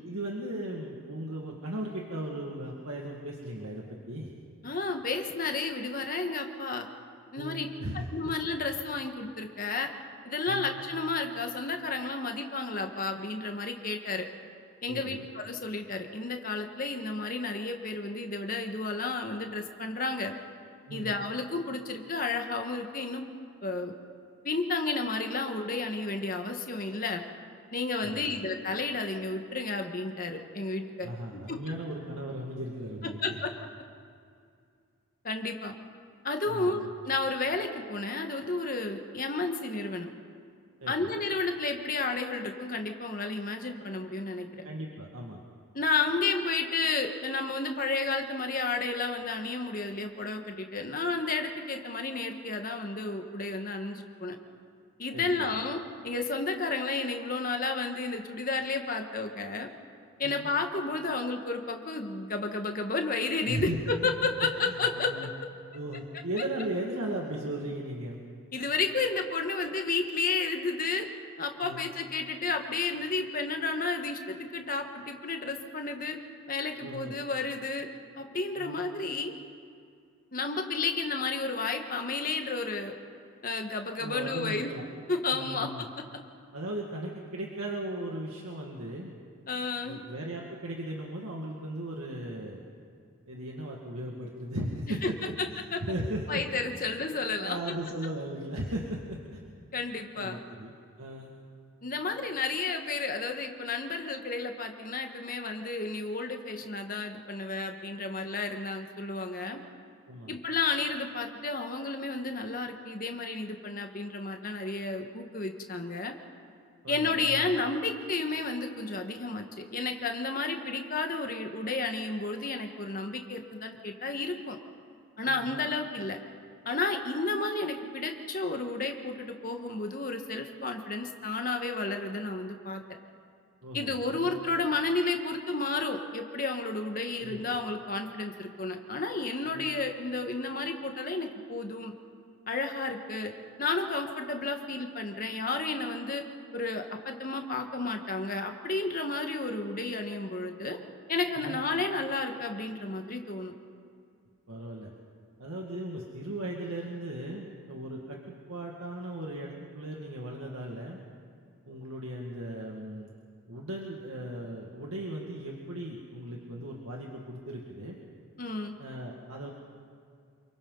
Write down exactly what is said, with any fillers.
இது வந்து உங்க கணவர்கிட்ட ஒரு உங்க அப்பா எதுவும் பேசலீங்களா இத பத்தி? ஆ பேசினாரு. விடுவாரா எங்க அப்பா? இந்த மாரி இந்த ம். மாரிலாம் ட்ரெஸ் வாங்கி குடுத்துருக்க. இதெல்லாம் ம். லட்சணமா இருக்கா? சொந்தக்காரங்கலாம் மதிப்பாங்களாப்பா? அப்டின்ற மாரி கேட்டாரு. எங்க சரி. வீட்டுக்காரரும் சொல்லிட்டாரு. இந்த காலத்துல இந்த மாரி நெறைய பேர் வந்து இத விட இதுவெல்லாம் வந்து ட்ரெஸ் பண்றாங்க. இது ம். அவளுக்கும் புடிச்சிருக்கு. அழகாவும் இருக்கு. இன்னும் அ பின்தங்கின மாரிலாம் உடை அணிய வேண்டிய அவசியம் இல்ல. நீங்க வந்து சரி. இதில தலையிடாதீங்க விட்டுருங்க அப்டின்ட்டாரு எங்க வீட்டுக்காரு. ஆஹா! அருமையான ஒரு கணவர் அமைஞ்சிருக்கிறார் உங்களுக்கு. கண்டிப்பா. அதுவும் ம். நான் ஒரு வேலைக்கு போனேன். அது வந்து ஒரு எம்-என்-சி நிறுவனம். சரி. அந்த நிறுவனத்தில எப்படி ஆடைகள் இருக்கும்? கண்டிப்பா உங்களால இமேஜின் பண்ண முடியும்னு நெனைக்கிறேன். கண்டிப்பா. ஆமா. நான் அங்கேயும் போயிட்டு நம்ம வந்து பழைய காலத்து மாரி ஆடையெல்லாம் வந்து அணிய முடியாது இல்லையா? புடவ கட்டிட்டு. நான் அந்த இடத்துக்கு ஏத்த மாரி நேர்த்தியா தான் வந்து உடை வந்து அணிஞ்சுட்டு போனேன். சரி. இதெல்லாம் எங்க சொந்தக்காரங்கலாம் என்ன இவ்ளோ நாளா வந்து இந்த சுடிதார்லயே பார்த்தவங்க, என்ன ம். பார்க்கும்போது அவங்களுக்கு ஒரு பக்கம் கப கப கபன்னு வயிறு எரியுது. ஓ! எதனால எதனால அப்டி சொல்றீங்க நீங்க? இதுவரைக்கும் இந்த பொண்ணு வந்து வீட்லயே இருந்தது. அப்பா ம். பேச்ச கேட்டுட்டு அப்டியே இருந்தது. இப்ப என்னடான்னா, இது இஷ்டத்துக்கு டாப்பு டிப்புன்னு ட்ரெஸ் பண்ணுது. வேலைக்கு போது, ஓஹோ! வருது. அப்டின்ற ம். மாதிரி நம்ப பிள்ளைக்கு இந்த மாரி ஒரு வாய்ப்பு அமையலேன்ற ஒரு அ கப ஒரு கபன்னு வருத்தம் வயிறு தான். ஆமா. ம். அதாவது தனக்கு கிடைக்காத ஒரு விஷயம் வந்து, ஆ. வேற யாருக்கோ கிடைக்குதுன்னும்போது அவங்களுக்கு வந்து ஒரு இது என்ன வார்த்தை உபயோகப்படுத்துறது? வயித்தெரிச்சல்ன்னு ஆ சொல்லலாம். அது சொல்ல வரல. கண்டிப்பா. சரி, சரி. ஆ. இந்த மாதிரி நெறைய பேரு, அதாவது இப்ப நண்பர்களுக்கு இடையில பார்த்தீங்கன்னா, எப்பவுமே வந்து "நீ ஓல்டு ஃபேஷனா தான் இது பண்ணுவ" அப்டின்ற மாரிலாம் இருந்தாங்க சொல்லுவாங்க. ஆமா. இப்படிலாம் அணியிறத பார்த்துட்டு அவங்களுமே வந்து "நல்லா இருக்கு. இதே மாரி நீ இது பண்ணு" அப்டின்ற மாரிலாம் நெறைய ஊக்குவிச்சாங்க. என்னுடைய பரவால்ல. நம்பிக்கையுமே வந்து கொஞ்சம் அதிகமாச்சு. எனக்கு அந்த மாரி பிடிக்காத ஒரு உடை அணியும்பொழுது எனக்கு ஒரு நம்பிக்கை இருக்குதான்னு கேட்டா இருக்கும். ஆனா அந்த ம். அளவுக்கு இல்ல. ஆனா இந்த மாரி எனக்கு பிடிச்ச ஒரு உடை போட்டுட்டு போகும்போது ஒரு செல்ஃப் கான்ஃபிடன்ஸ் தானாவே வளர்றத நான் வந்து பார்த்தேன். இது ஓஹோ! ஒரு ஒருத்தரோட மனநிலை பொறுத்து மாறும். எப்படி அவங்களோட உடை இருந்தா கண்டிப்பா. அவங்களுக்கு கான்ஃபிடன்ஸ் இருக்கும்னு. ஆனா என்னுடைய ம். இந்த இந்த மாரி போட்டாலே எனக்கு போதும். அழகா இருக்கு. நானும் கம்ஃபர்டபுளா ஃபீல் பண்றேன். யாரும் என்ன வந்து ஒரு அப்பத்தமா பார்க்க மாட்டாங்க. அப்படின்ற மாரி ஒரு உடை அணியும் பொழுது, எனக்கு அந்த ம். நாளே நல்லா இருக்கு அப்படின்ற மாதிரி தோணும். பரவால்ல. அதாவது உங்க சிறு வயதிலிருந்து ஒரு கட்டுப்பாட்டான ஒரு இடத்துக்குள்ள நீங்க வளர்ந்ததால, உங்களுடைய அந்த ம் உடல் அ உடை வந்து எப்படி உங்களுக்கு வந்து ஒரு பாதிப்ப குடுத்திருக்குது. ம். அ அத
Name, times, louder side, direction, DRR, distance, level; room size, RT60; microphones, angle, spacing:
voice 1, 0.0-4.3 7.4-8.0 10.5-10.8 14.9-15.2 20.9-21.1 28.0-28.4 31.0-33.4 36.5-36.9 40.8-41.1 44.6-45.4 55.1-55.6 60.2-60.5 63.4-64.1 64.6-65.3 65.7-68.2 71.6-71.9 76.8-77.2 78.6-78.8 84.0-84.8 85.3-85.9 86.5-89.1 89.8-92.6 93.3-95.2 95.5-96.4 97.3-99.4 100.2-100.7 101.0-101.3 110.1-110.4 116.8-117.5 125.2-125.6 133.6-134.4 137.2-137.6 139.4-139.7 151.4-151.6 154.5-154.9 155.4-161.0 161.7-163.1 163.5-168.0 168.8-169.5, right 1 dB, 90° right, -1 dB, 2.0 m, -37 dB
voice 2, 4.6-6.8 7.3-7.7 8.1-9.9 10.2-14.3 14.8-20.3 20.9-23.3 23.6-23.9 24.4-27.2 27.7-31.6 33.2-33.5 35.2-35.7 36.2-40.1 40.9-44.6 45.7-54.4 55.0-59.7 60.2-65.1 68.5-71.1 71.4-76.2 76.5-77.9 78.1-79.3 80.3-82.9 83.4-84.7 85.1-85.9 89.5-90.0 95.0-95.1 95.7-95.8 96.3-97.6 99.7-100.4 101.8-109.6 110.3-116.1 116.9-119.4 119.7-124.6 125.2-126.2 126.6-132.8 133.7-141.9 142.5-143.3 143.6-146.2 146.5-150.8 151.1-153.5 168.4-168.8, left 3 dB, 40° left, 5 dB, 1.5 m, -32 dB
28.5 x 23.5 x 4.0 m, 2.3 s
head